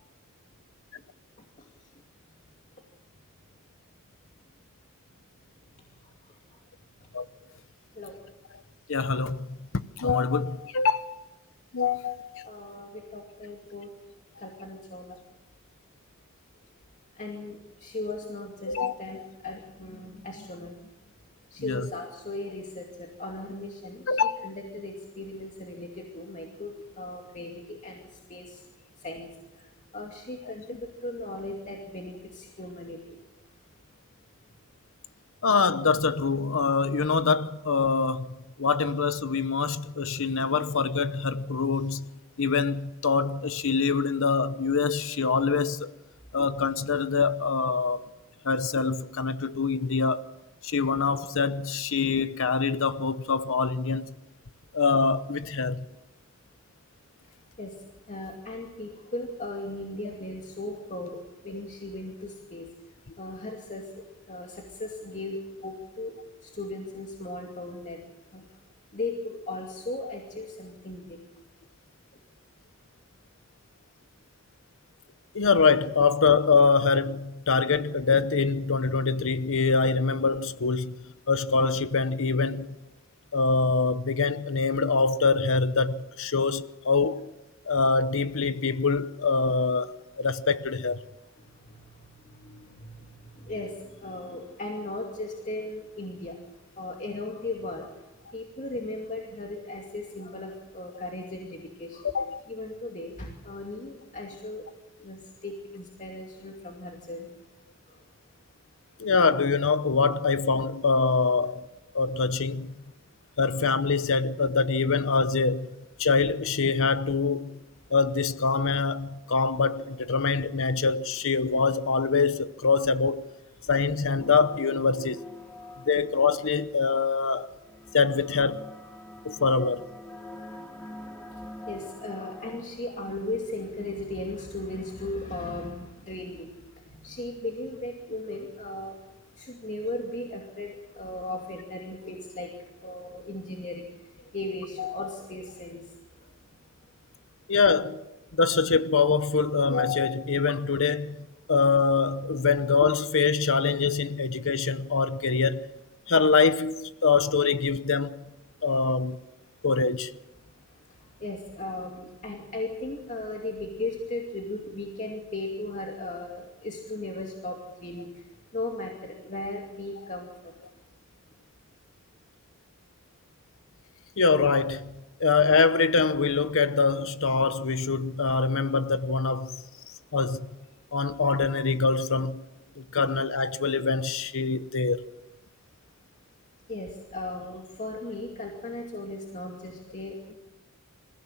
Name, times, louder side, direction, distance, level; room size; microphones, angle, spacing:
voice 1, 8.9-9.6 10.0-11.2 11.7-12.5 18.7-19.3 21.6-21.9 24.1-24.5 35.4-38.3 38.6-42.1 42.4-45.9 46.3-48.0 48.4-50.2 50.6-54.1 54.7-55.8 75.3-80.9 81.3-82.8 83.3-87.3 87.7-91.0 102.1-102.4 109.0-111.6 111.9-112.7 113.4-115.7 116.0-117.6 117.9-123.3 123.7-125.2 125.9-127.5 127.9-128.7 129.2-129.9 144.8-145.1 147.5-148.0 148.4-151.2 151.5-155.7 156.1-158.2 158.6-159.2 159.6-160.1 174.2-174.9 175.2-179.6 180.1-180.5 180.9-182.4 182.8-185.0, left 4 dB, 65° left, 0.9 m, -24 dB
voice 2, 12.4-13.9 14.4-15.1 17.2-20.7 21.5-28.0 28.3-28.6 29.0-29.3 29.9-33.0 57.6-57.7 58.1-61.2 61.4-62.7 63.2-63.8 64.3-65.4 65.6-66.1 66.4-68.0 68.3-68.4 68.9-71.2 92.4-92.5 92.8-92.9 93.5-93.7 94.0-96.3 96.8-97.9 98.3-102.0 102.5-104.6 105.0-107.3 124.8-124.9 131.7-136.4 137.0-138.9 139.4-142.5 142.8-143.8 144.3-145.8 161.2-168.1 168.5-170.3 186.7-190.3, left 2 dB, 35° left, 2.5 m, -37 dB
sound 1, 124.2-126.7 127.6-132.6, left 1 dB, 10° left, 1.7 m, -44 dB
27.5 x 16.0 x 7.5 m
head